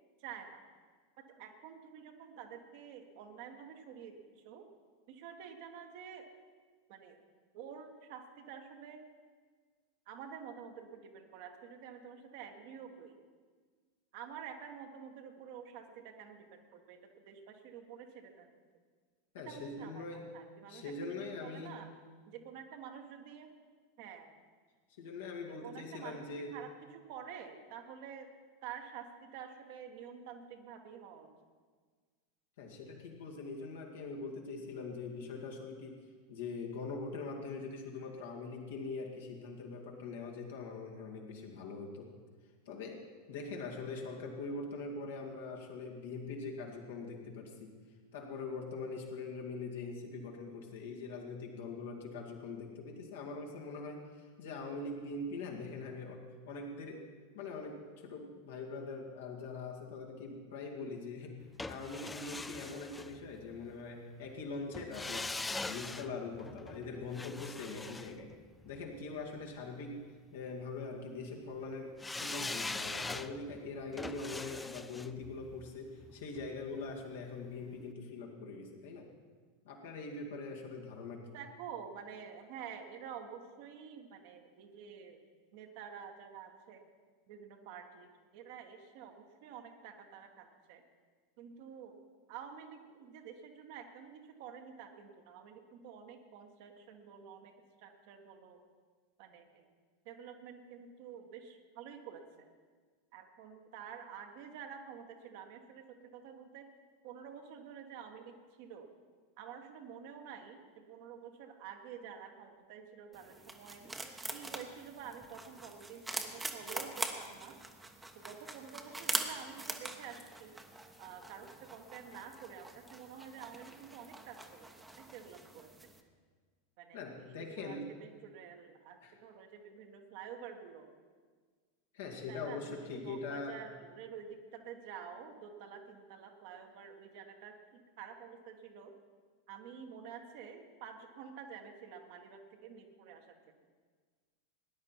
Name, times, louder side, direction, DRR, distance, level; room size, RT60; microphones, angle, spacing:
voice 1, 0.2-0.6 1.2-4.7 5.1-6.3 6.9-7.2 7.5-9.0 10.1-13.1 14.1-18.6 19.4-21.9 22.3-23.5 24.0-24.3 25.5-26.2 26.5-28.3 28.6-31.3 81.3-85.3 85.5-86.8 87.3-90.8 91.4-92.0 92.3-97.5 97.8-98.6 99.2-99.6 100.0-102.5 103.1-106.7 107.0-108.9 109.4-113.8 114.3-117.7 118.1-120.5 121.0-125.9 126.8-131.0 132.3-138.9 139.5-143.5, right 7 dB, 55° right, 4 dB, 1.5 m, -49 dB
voice 2, 19.3-20.3 20.7-21.8 25.0-26.5 32.6-36.0 36.3-42.1 42.7-43.0 43.3-47.8 48.1-57.0 57.3-61.4 61.7-65.3 65.6-68.3 68.6-70.0 70.3-79.1 79.6-81.3 126.9-127.9 129.0-129.1 131.9-133.6, left 3 dB, 60° left, 0 dB, 2.2 m, -42 dB
sound 1, 61.6-63.7 64.7-69.0 72.0-77.0 77.3-77.4, left 3 dB, 10° left, 0.4 m, -42 dB
sound 2, 113.1-126.0, right 2 dB, 10° right, 1.2 m, -43 dB
18.5 x 10.5 x 4.5 m, 1.5 s
figure-of-eight pair, 85°, 0 cm